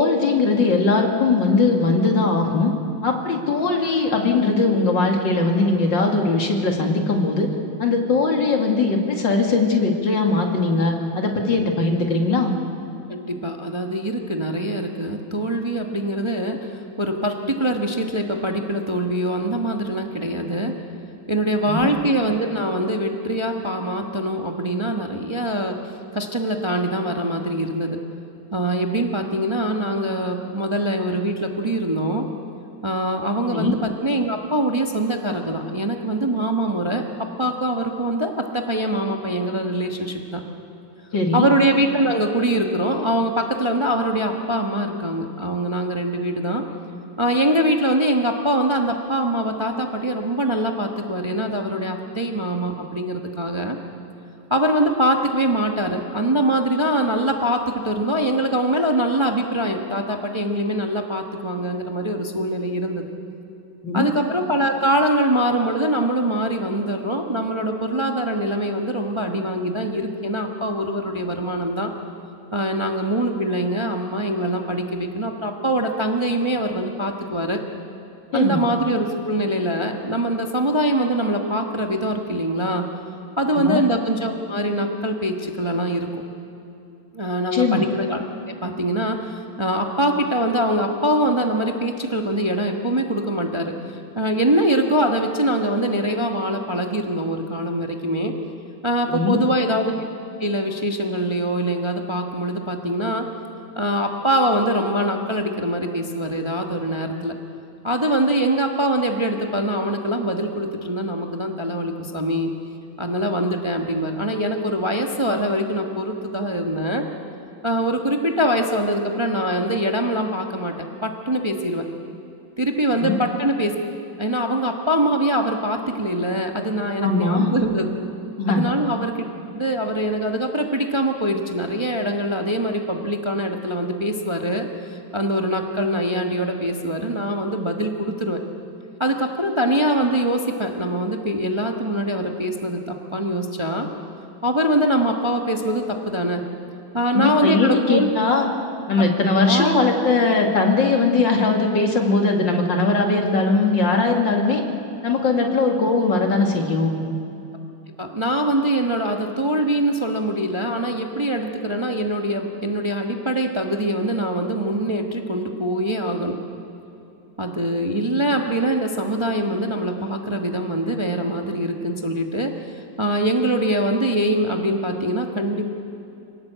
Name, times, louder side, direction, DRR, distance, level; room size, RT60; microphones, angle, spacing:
voice 1, 0.0-2.7 3.0-7.5 7.8-12.5 21.7-21.9 33.5-33.8 41.1-41.5 63.8-64.1 78.3-78.6 83.6-83.8 87.5-87.8 99.1-99.4 123.0-123.2 127.0-127.5 128.4-128.7 147.1-148.5 148.9-154.6 155.0-157.0, left 3 dB, 70° left, 2 dB, 2.9 m, -20 dB
voice 2, 13.1-16.7 17.0-20.7 21.3-25.8 26.1-28.0 28.5-32.3 32.8-40.4 41.3-46.6 47.2-53.8 54.5-63.0 63.9-71.9 72.5-77.6 78.3-82.9 83.4-86.1 87.1-98.3 98.8-99.9 100.4-103.3 103.8-107.4 107.8-112.5 113.0-117.0 117.6-120.7 121.0-121.9 122.6-123.7 124.2-127.9 128.5-129.2 129.5-138.4 139.0-143.9 144.4-146.4 146.9-148.1 149.5-149.8 158.0-166.4 167.4-175.7, right 1 dB, 15° right, 2 dB, 1.1 m, -23 dB
26.0 x 18.0 x 8.1 m, 2.7 s
omnidirectional pair, 2.1 m